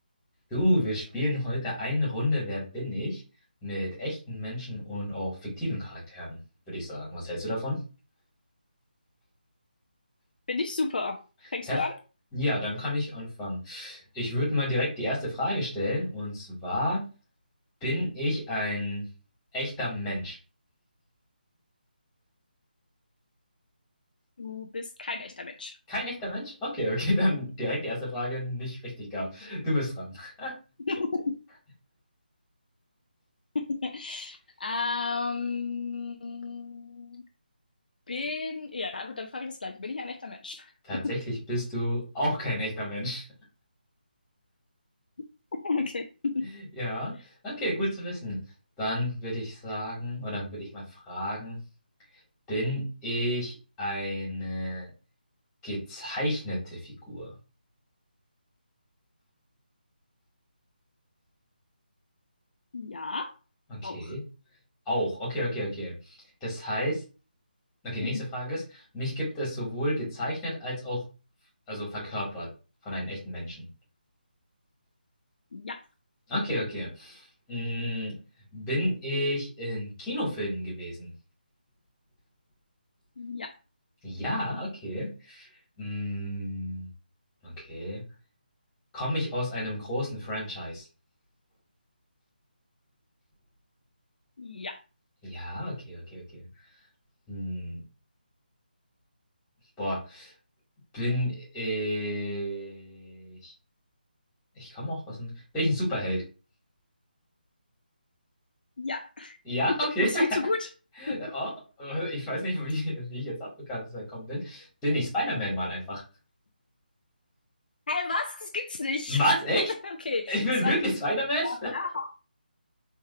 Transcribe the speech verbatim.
Du, wir spielen heute eine Runde Wer bin ich? Mit echten Menschen und auch fiktiven Charakteren, würde ich sagen. Was hältst du davon? Bin ich super. Fängst du Perf an? Ja, dann kann ich anfangen. Ich würde mal direkt die erste Frage stellen, und zwar, bin ich ein echter Mensch? Du bist kein echter Mensch. Kein echter Mensch? Okay, okay, dann direkt die erste Frage nicht richtig gehabt. Du bist dran. Ähm, bin. Ja, gut, dann frage ich das gleich. Bin ich ein echter Mensch? Tatsächlich bist du auch kein echter Mensch. Okay. Ja, okay, gut zu wissen. Dann würde ich sagen, oder würde ich mal fragen, bin ich eine gezeichnete Figur? Ja, auch. Okay. Auch, okay, okay, okay. Das heißt, okay, nächste Frage ist, mich gibt es sowohl gezeichnet als auch, also verkörpert von einem echten Menschen. Ja. Okay, okay. Mm, bin ich in Kinofilmen gewesen? Ja. Ja, okay. Mm, okay. Komme ich aus einem großen Franchise? Ja. Ja, okay, okay, okay. Hm, boah, bin ich. Ich komme auch aus einem. Bin ich ein Superheld? Ja. Ja, Du okay. bist halt so gut. Oh, ich weiß nicht, wie, wie ich jetzt abbekannt gekommen bin. Bin ich Spider-Man mal einfach? Hä, was? Das gibt's nicht. Was? Echt? Okay. Ich bin Das war. wirklich Spider-Man? Ja.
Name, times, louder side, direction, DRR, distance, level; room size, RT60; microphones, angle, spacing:
voice 1, 0.5-3.2 3.6-6.4 6.7-7.8 11.7-11.8 12.3-17.1 17.8-19.0 19.5-20.4 25.9-30.5 40.9-43.2 46.4-47.2 47.4-48.4 48.8-51.6 52.5-54.9 55.6-57.3 63.7-64.2 64.9-65.9 66.4-67.0 67.8-71.0 71.7-72.5 72.8-73.7 76.3-78.2 78.5-81.1 84.0-85.5 85.8-86.9 87.4-88.0 88.9-90.8 95.2-96.4 97.3-97.8 99.8-100.3 100.9-103.5 104.6-106.2 109.4-110.4 111.0-111.5 111.8-116.0 119.1-119.7 120.3-121.7, left 1 dB, 10° left, -7 dB, 2.7 m, -31 dB
voice 2, 10.5-11.2 11.5-12.0 24.4-25.8 30.9-31.4 33.5-37.2 38.1-40.7 41.0-41.1 45.6-46.5 62.7-63.3 63.8-64.1 75.5-75.8 83.2-83.6 94.4-94.8 108.8-109.4 110.0-110.7 111.1-111.2 117.9-119.2 119.6-120.7 121.4-122.1, left 3 dB, 60° left, 3 dB, 0.7 m, -32 dB
4.7 x 3.6 x 2.8 m, 0.32 s
figure-of-eight pair, 170°, 5 cm